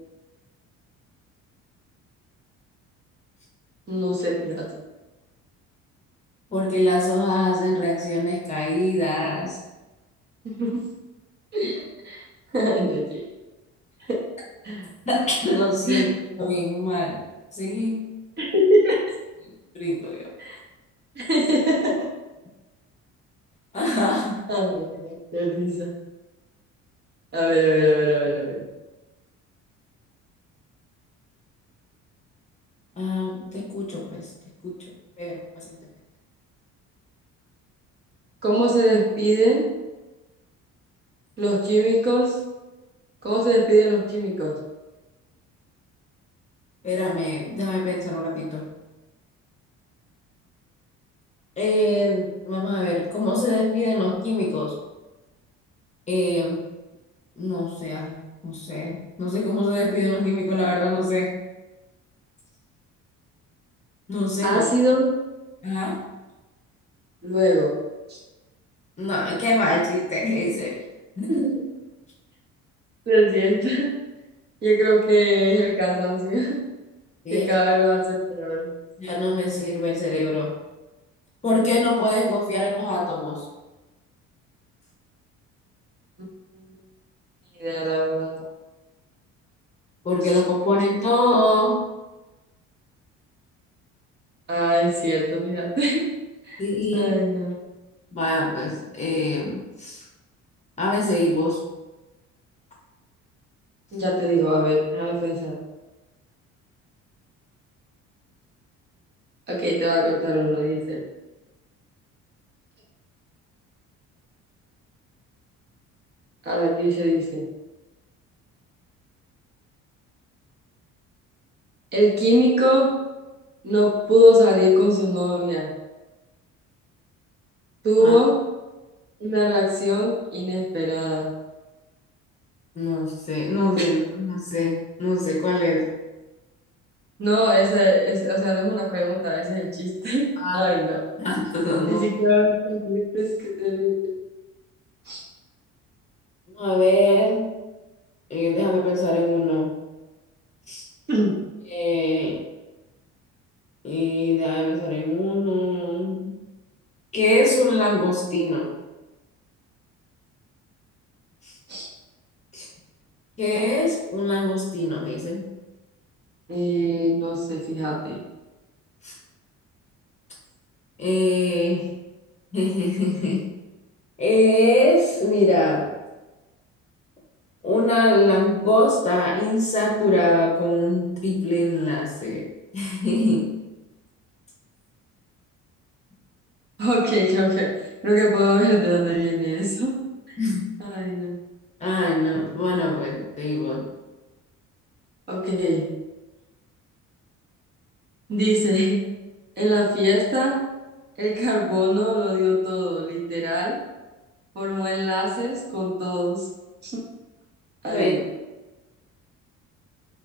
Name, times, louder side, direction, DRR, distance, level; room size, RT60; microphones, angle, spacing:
voice 1, 3.9-4.7 10.4-10.8 11.5-12.2 12.5-13.3 14.1-14.2 14.6-14.9 15.9-16.0 18.4-19.0 20.4-20.6 21.1-22.1 24.5-25.9 27.3-28.6 38.4-39.7 41.4-42.4 43.2-44.6 64.4-65.1 67.2-67.7 68.1-68.2 71.3-71.6 73.1-73.9 74.6-76.7 77.3-78.7 87.6-88.3 94.5-96.2 96.5-96.6 96.9-97.5 103.9-105.6 109.5-111.0 116.4-117.5 121.9-123.0 123.6-125.7 127.8-128.4 129.2-131.3 133.8-133.9 137.2-141.0 141.9-144.1 145.1-145.2 151.1-151.3 161.7-161.9 166.5-168.2 186.8-187.7 188.0-190.0 190.3-190.4 190.8-191.4 195.3-195.9 198.3-199.1 199.6-200.6 201.2-203.8 204.5-206.5 206.8-207.0 207.8-208.2, equal, 35° right, -3 dB, 1.1 m, -21 dB
voice 2, 6.5-9.6 15.1-16.1 16.4-17.2 17.5-18.1 19.8-20.3 23.7-24.4 33.0-34.3 34.6-34.8 35.2-35.8 46.8-48.7 51.6-54.7 56.1-56.6 57.4-61.4 64.1-64.6 65.6-66.0 69.0-70.8 71.2-71.3 77.2-77.5 79.0-80.5 81.4-83.5 90.0-91.8 96.6-97.1 98.1-100.0 100.8-101.6 128.0-128.2 132.8-135.9 140.4-140.6 141.2-142.1 146.5-147.5 148.3-149.8 150.7-150.9 151.7-152.4 153.8-156.3 157.1-158.7 161.4-161.5 162.5-162.7 163.4-165.5 169.0-169.1 171.0-171.9 172.5-173.5 174.2-175.9 177.6-182.4 182.7-183.5 190.4-190.7 191.8-193.8 207.9-208.2, left 1 dB, 25° left, -3 dB, 0.8 m, -23 dB
6.3 x 2.5 x 2.6 m, 1.1 s
cardioid pair, 145°, 29 cm